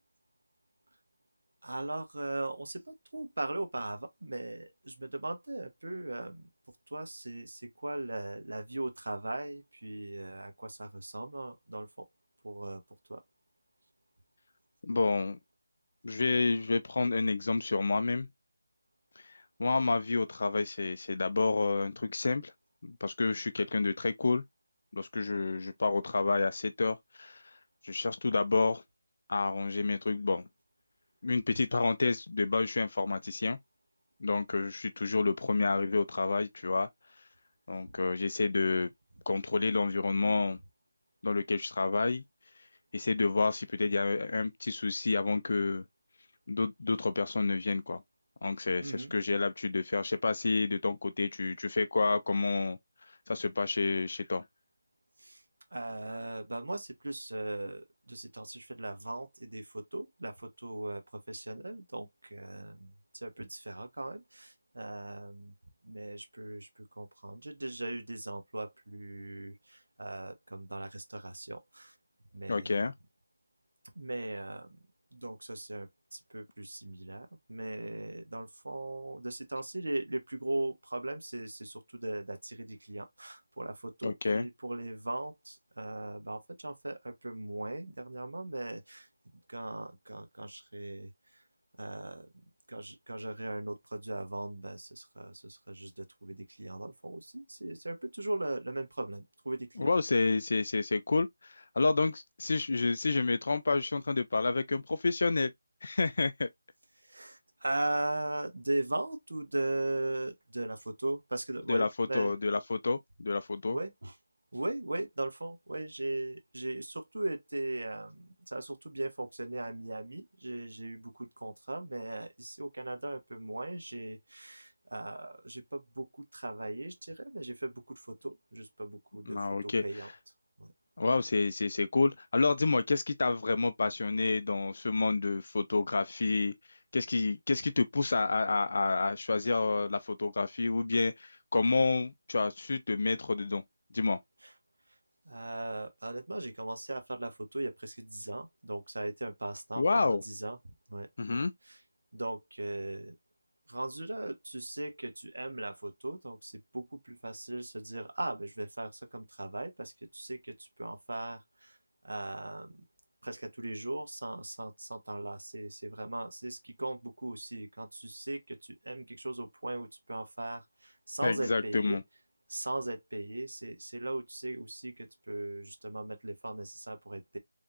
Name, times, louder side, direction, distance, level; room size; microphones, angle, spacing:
voice 1, 1.6-6.5 6.9-12.1 12.4-12.8 13.1-13.2 31.5-31.6 37.9-38.0 48.8-49.1 55.2-55.4 55.7-65.5 65.8-71.9 72.3-72.9 73.9-74.8 75.1-89.1 89.5-91.4 91.8-92.3 92.7-99.9 107.0-112.3 113.7-114.2 114.5-130.1 130.6-130.7 144.4-144.5 145.2-151.8 152.1-153.2 153.7-161.8 162.0-162.8 163.2-172.0 172.5-177.4, right 2 dB, 75° right, 1.1 m, -38 dB
voice 2, 14.8-15.4 16.0-18.3 19.2-19.3 19.6-22.5 22.8-24.4 24.9-27.4 27.8-28.8 29.3-30.5 31.2-33.6 34.2-36.9 37.7-38.9 39.3-40.6 41.2-42.2 42.9-45.8 46.5-48.0 48.4-52.8 53.3-54.4 72.5-72.9 84.0-84.5 99.8-105.5 105.8-106.5 111.7-113.8 129.3-130.1 131.0-143.6 143.9-144.2 149.8-150.2 151.2-151.5 171.2-172.0, left 3 dB, 55° left, 0.4 m, -29 dB
3.9 x 3.5 x 2.4 m
figure-of-eight pair, 160°, 0 cm